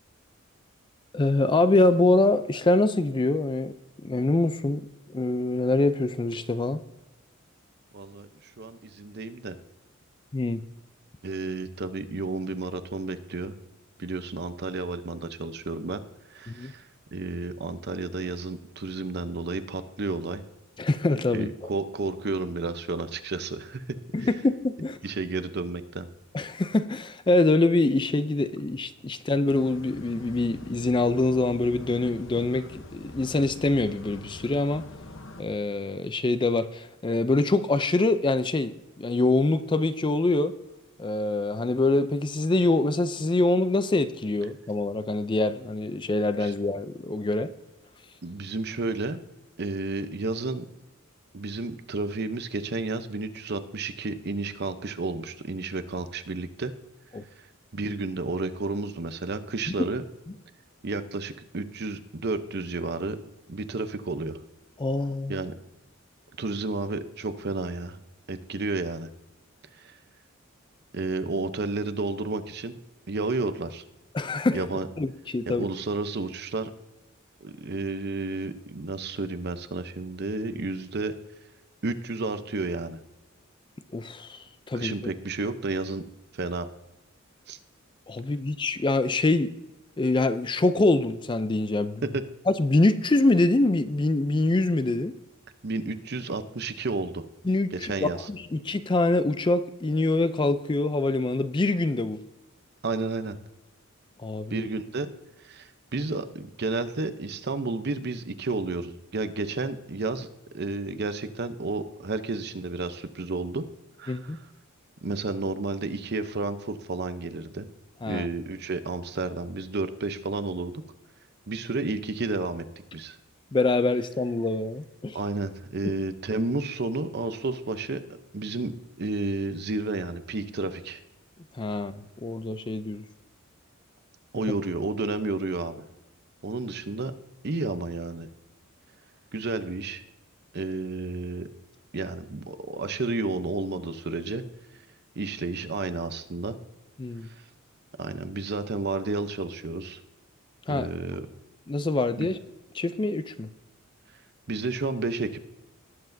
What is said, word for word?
Ee, abi ya bu ara işler nasıl gidiyor? Hani memnun musun? Ee, neler yapıyorsunuz işte falan? Vallahi şu an izindeyim de Hmm. eee tabii yoğun bir maraton bekliyor. Biliyorsun Antalya Havalimanı'nda çalışıyorum ben. Hı hı. Eee, Antalya'da yazın turizmden dolayı patlıyor olay. Tabii. Eee, ko- korkuyorum biraz şu an açıkçası. İşe geri dönmekten. Evet, öyle bir işe gide iş- işten böyle bir, bir, bir- bir izin aldığın zaman böyle bir dönü, dönmek insan istemiyor bir böyle bir süre ama e, şey de var. E, böyle çok aşırı yani şey yani yoğunluk tabii ki oluyor. E, hani böyle peki sizde yo mesela sizi yoğunluk nasıl etkiliyor tam olarak hani diğer hani şeylerden ziyade o göre? Bizim şöyle eee, yazın bizim trafiğimiz geçen yaz bin üç yüz altmış iki iniş kalkış olmuştu. İniş ve kalkış birlikte. Of. Bir günde o rekorumuzdu mesela. Kışları yaklaşık üç yüz dört yüz civarı bir trafik oluyor. Aa. Yani turizm abi çok fena ya. Etkiliyor yani. Ee, o otelleri doldurmak için yağıyorlar. Yaban, Şey, ya tabii. uluslararası uçuşlar ee, nasıl söyleyeyim ben sana şimdi yüzde üç yüz artıyor yani. Of, tabii. Kışın pek bir şey yok da yazın fena. Abi hiç ya şey e, ya şok oldum sen deyince. Ya. Kaç bin üç yüz mü dedin? Bi- Bin, bin yüz mü dedin? bin üç yüz altmış iki oldu geçen yaz. bin üç yüz altmış iki tane uçak iniyor ve kalkıyor havalimanında. Bir günde bu. Aynen aynen. Bir Abi. günde biz genelde İstanbul bir biz iki oluyoruz. Ya geçen yaz e, gerçekten o herkes için de biraz sürpriz oldu. Hı hı. Mesela normalde ikiye Frankfurt falan gelirdi. E, Ha. üçe Amsterdam. Biz dört beş falan olurduk. Bir süre ilk iki devam ettik biz. Beraber İstanbul'da beraber. Aynen. E, Temmuz sonu Ağustos başı bizim e, zirve yani peak trafik. Ha. Orada şey diyoruz. O yoruyor. O dönem yoruyor abi. Onun dışında iyi ama yani. Güzel bir iş. Ee, yani bu aşırı yoğun olmadığı sürece işleyiş aynı aslında. Hı. Aynen. Biz zaten vardiyalı çalışıyoruz. Ee, Ha. Nasıl var diye? Çift mi? Üç mü? bizde şu an beş ekip.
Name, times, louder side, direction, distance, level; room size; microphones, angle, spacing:
voice 1, 1.1-3.7 4.0-6.8 10.3-10.6 16.5-16.7 20.8-21.5 24.1-25.0 26.3-34.9 35.4-40.6 41.0-47.5 57.1-57.2 64.8-65.4 74.1-74.6 75.0-75.6 83.9-84.9 88.1-89.5 90.0-92.0 92.5-95.2 97.4-102.2 104.2-104.7 114.1-114.4 118.0-118.3 123.5-125.2 131.5-133.0 147.0-147.3 150.7-150.9 151.7-152.4 152.7-153.5, left 2 dB, 25° left, 0.4 m, -25 dB
voice 2, 7.9-9.6 11.2-13.5 14.0-16.0 16.3-20.4 21.3-23.8 24.2-24.3 25.0-26.1 46.4-46.5 48.2-49.2 49.6-50.7 51.3-56.7 57.4-57.5 57.7-60.0 60.8-63.2 63.5-64.4 65.3-65.5 66.4-68.0 68.3-69.1 69.8-70.0 70.9-72.8 73.1-73.8 74.5-74.9 75.5-76.7 77.4-81.1 81.8-83.0 84.7-86.0 86.3-86.7 87.5-87.6 92.1-92.2 95.6-97.2 97.7-98.2 102.8-103.4 104.5-105.1 105.4-110.3 110.5-113.6 114.0-114.4 115.0-117.7 118.1-120.7 121.5-122.6 122.9-123.2 125.1-128.0 128.3-131.0 134.3-135.8 136.4-137.1 137.4-138.3 139.3-140.0 140.5-141.5 141.9-144.4 145.2-146.6 148.0-150.0 150.7-151.2 152.2-152.3 154.5-155.4, right 3 dB, 50° right, 0.7 m, -31 dB
sound 1, 29.5-35.4, left 2 dB, 65° left, 0.9 m, -44 dB
19.0 x 7.9 x 2.7 m
head